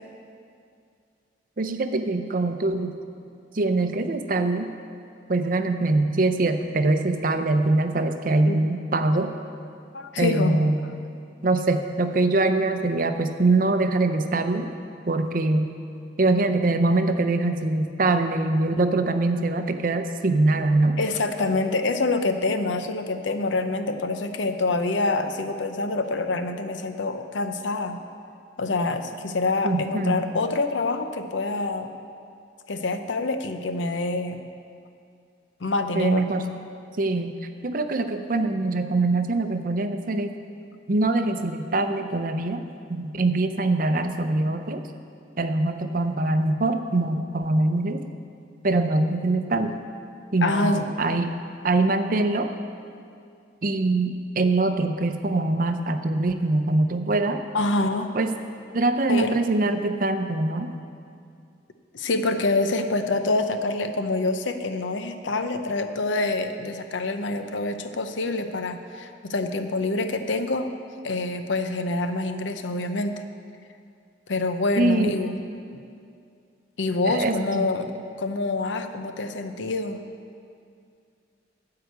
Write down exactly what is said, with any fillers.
Pues fíjate que como tú dices, si en el que es estable, pues ganas menos, sí es cierto, pero es estable, al final sabes que hay un pago. Sí, jo. Eh, no sé, lo que yo haría sería pues no dejar el estable, porque imagínate que en el momento que dejas el estable y el otro también se va, te quedas sin nada, ¿no? Exactamente, eso es lo que temo, eso es lo que temo realmente, por eso es que todavía sigo pensándolo, pero realmente me siento cansada. O sea, si quisiera encontrar Ujú. otro trabajo que pueda, que sea estable y que me dé más Te dé dinero. mejor. Sí, yo creo que lo que, bueno, mi recomendación, lo que podrías hacer es no dejes el estable todavía, empieza a indagar sobre otros, que a lo mejor te puedan pagar mejor, como, como me dices, pero no dejes el estable, sino Ah, ahí, ahí manténlo y el otro, que es como más a tu ritmo, como tú puedas, ah, pues trata de no sí. presionarte tanto, ¿no? Sí, porque a veces pues trato de sacarle, como yo sé que no es estable, trato de, de sacarle el mayor provecho posible para, o sea, el tiempo libre que tengo, eh, pues generar más ingresos, obviamente. Pero bueno, ¿y, Sí, y vos es, cómo, cómo vas? ¿Cómo te has sentido?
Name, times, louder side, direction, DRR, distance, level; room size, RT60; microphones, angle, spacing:
voice 1, 1.6-2.9 3.5-4.7 5.3-9.3 10.2-10.8 11.4-14.7 15.1-15.7 16.2-21.0 29.6-30.2 35.9-36.5 37.0-37.3 37.6-40.3 40.9-42.6 42.9-44.8 45.4-48.0 48.6-49.8 50.3-51.3 51.6-52.5 53.6-57.4 58.1-58.3 58.7-60.7 74.8-75.2 77.1-77.7, right 2 dB, 50° right, 8 dB, 0.6 m, -23 dB
voice 2, 9.9-11.1 21.0-28.0 28.6-31.9 32.7-34.4 35.6-36.6 40.6-40.7 50.4-50.9 57.5-58.1 59.1-59.4 59.9-60.0 61.9-70.7 71.0-73.2 74.3-75.4 75.7-75.8 76.8-77.9 78.2-80.0, left 2 dB, 90° left, 8 dB, 0.7 m, -26 dB
12.5 x 4.9 x 8.0 m, 2.4 s
head